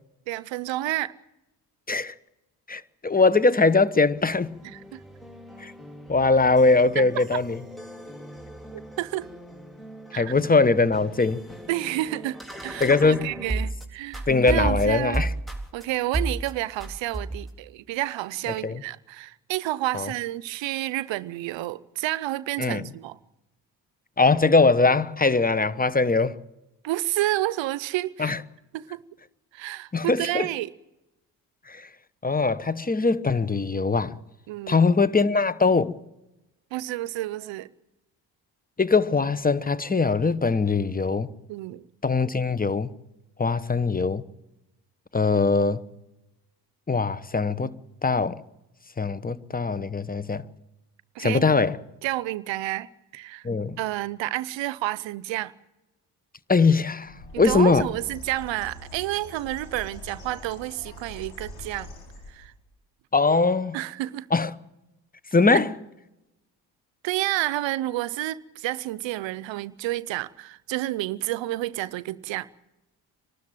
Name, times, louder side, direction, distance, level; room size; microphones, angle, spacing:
voice 1, 0.3-1.1 4.7-5.0 7.0-7.4 9.0-9.3 10.1-10.3 11.7-15.2 15.7-23.2 26.8-28.4 28.7-29.0 29.5-30.7 34.5-34.8 36.7-37.7 41.5-41.9 51.1-51.4 52.0-53.5 53.8-55.5 57.3-61.9 62.3-62.5 63.7-64.3 67.0-72.5, right 16 dB, 75° right, 0.7 m, -30 dB
voice 2, 2.7-4.6 5.6-5.7 6.1-7.6 10.1-11.4 12.8-13.3 14.3-15.3 18.6-18.8 19.9-20.1 22.6-22.8 24.2-26.4 28.2-28.4 29.9-30.5 31.7-31.9 32.2-34.2 34.7-36.0 38.8-41.3 42.0-42.9 43.4-44.2 45.1-45.8 46.9-47.7 48.0-48.4 49.0-50.4 51.2-51.8 53.4-53.8 56.5-57.9 63.1-63.8 64.3-64.5 65.3-65.7, left 4 dB, 20° left, 1.1 m, -21 dB
sound 1, 4.1-13.8 14.1-15.8 16.1-16.5 16.8-17.6, right 2 dB, ahead, 3.8 m, -34 dB
Bird, 57.0-62.6, left 1 dB, 80° left, 4.5 m, -43 dB
25.5 x 12.5 x 9.1 m
supercardioid pair, 55°, 46 cm